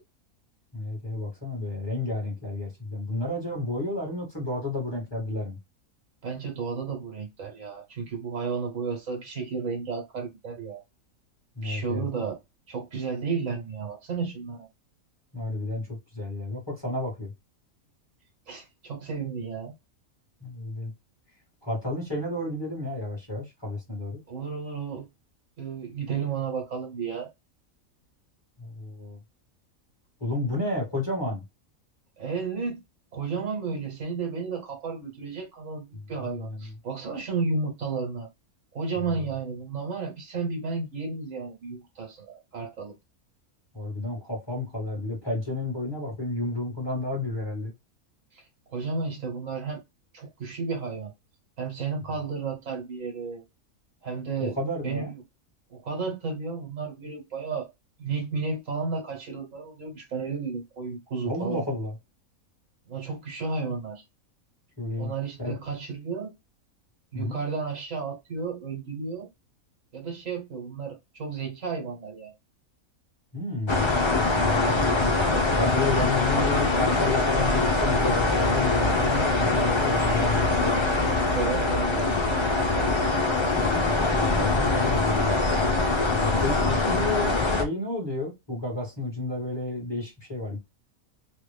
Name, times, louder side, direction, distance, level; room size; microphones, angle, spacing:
voice 1, 0.7-5.6 11.5-12.3 15.3-17.3 20.4-20.9 21.6-24.2 28.6-29.2 30.2-31.4 36.2-36.7 39.0-39.2 43.7-47.7 54.4-55.1 61.3-61.9 64.8-65.1 65.4-65.6 67.1-67.4 73.3-73.8 74.3-75.2 75.5-80.5 83.6-85.5 86.1-90.6, left 2 dB, 20° left, 1.6 m, -31 dB
voice 2, 6.2-10.8 11.6-12.4 12.7-14.7 18.5-19.7 24.3-25.1 25.6-27.3 32.2-32.8 33.1-38.3 38.7-42.9 48.3-49.8 50.1-51.1 51.6-53.4 54.0-54.6 54.8-55.2 55.7-57.7 58.0-61.6 62.9-64.0 65.0-66.3 67.1-69.3 69.9-72.3 80.8-83.0, right 5 dB, 65° right, 1.4 m, -33 dB
sound 1, 73.7-87.6, left 3 dB, 50° left, 0.3 m, -23 dB
3.3 x 2.3 x 3.3 m
omnidirectional pair, 1.5 m